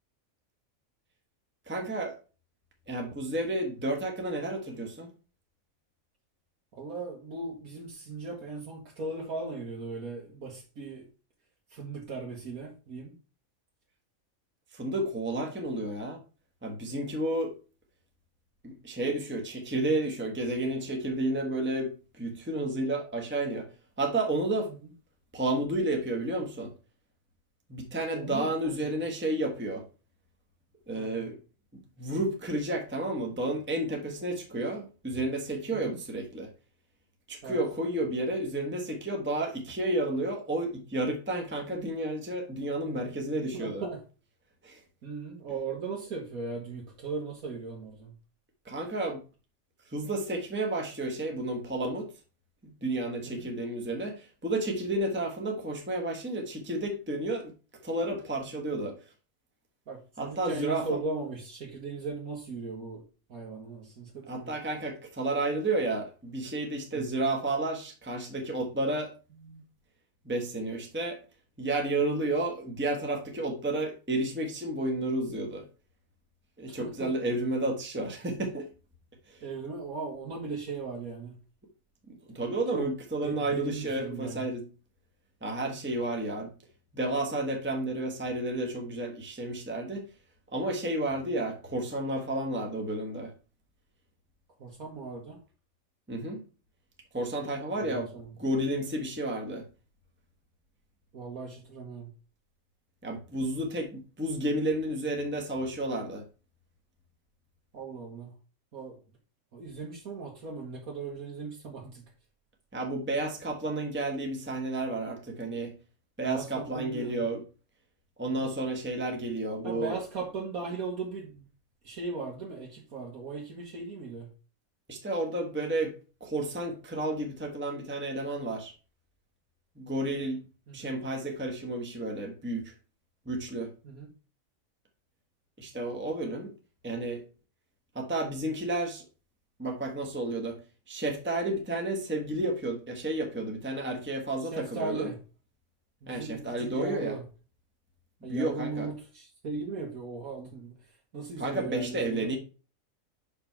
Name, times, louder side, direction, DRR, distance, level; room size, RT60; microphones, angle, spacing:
voice 1, 1.7-2.1 2.9-5.1 14.7-16.2 16.6-17.5 18.6-23.7 24.0-24.7 25.3-26.7 27.7-29.8 30.9-31.4 32.0-36.5 37.3-43.8 44.6-44.8 48.6-49.2 49.9-52.1 52.6-57.5 57.8-59.0 60.2-61.0 64.3-69.1 70.2-71.2 71.6-75.6 76.6-78.7 79.3-79.4 82.1-84.6 85.4-86.5 86.9-90.1 90.5-93.3 96.1-96.4 97.1-98.1 98.4-99.6 103.0-106.2 112.7-115.7 116.2-117.4 118.2-120.0 124.9-125.9 126.2-128.7 129.8-130.4 130.7-132.7 133.3-133.7 135.6-136.5 136.8-137.2 137.9-139.0 139.6-140.6 140.9-145.1 146.1-147.1 148.2-148.9 151.4-152.4, right 1 dB, 10° right, 2 dB, 1.1 m, -31 dB
voice 2, 6.7-11.1 11.7-13.1 28.1-29.0 30.9-31.3 35.7-36.0 37.4-37.6 43.5-44.0 45.0-48.1 53.2-53.5 59.9-63.0 63.3-64.6 66.9-67.1 69.4-69.6 76.7-77.1 79.4-81.4 82.7-82.8 83.2-84.5 94.6-95.4 97.8-98.3 101.1-102.1 107.7-108.3 108.7-109.0 109.5-112.0 116.2-117.3 118.3-118.5 119.6-121.5 121.8-124.3 130.7-130.9 133.8-134.1 144.5-145.2 146.0-147.2 148.2-152.3, right 4 dB, 85° right, -2 dB, 2.0 m, -38 dB
6.0 x 5.6 x 4.5 m, 0.34 s
omnidirectional pair, 1.5 m